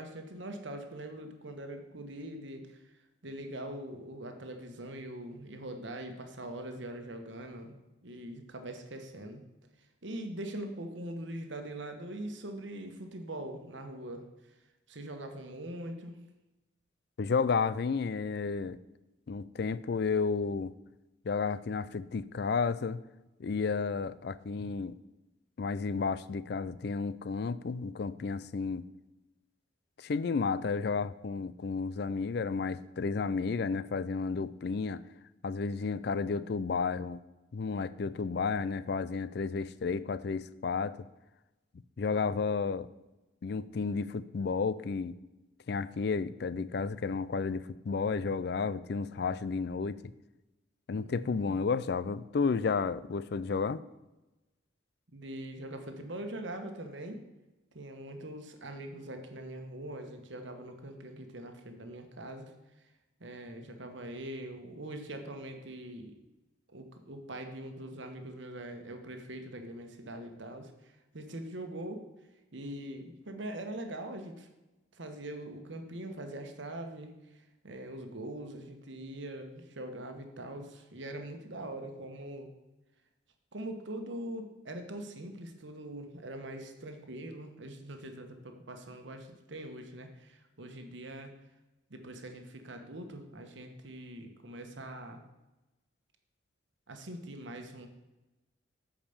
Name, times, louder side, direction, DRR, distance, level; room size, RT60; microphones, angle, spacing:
voice 1, 0.0-2.8 3.2-7.8 8.0-9.4 10.0-14.2 14.9-16.2 51.0-51.5 55.1-57.2 57.7-62.5 63.2-66.1 66.7-72.0 72.5-74.5 74.9-82.5 83.5-91.3 91.9-95.2 96.9-97.9, right 1 dB, 70° right, 5 dB, 1.2 m, -42 dB
voice 2, 17.2-18.8 19.3-20.7 21.2-23.0 23.4-25.0 25.6-28.9 30.0-35.0 35.4-37.2 37.5-41.0 42.0-42.9 43.4-45.2 45.7-50.0 50.9-53.8, left 5 dB, 55° left, 17 dB, 0.4 m, -32 dB
8.6 x 5.0 x 7.0 m, 1.0 s
head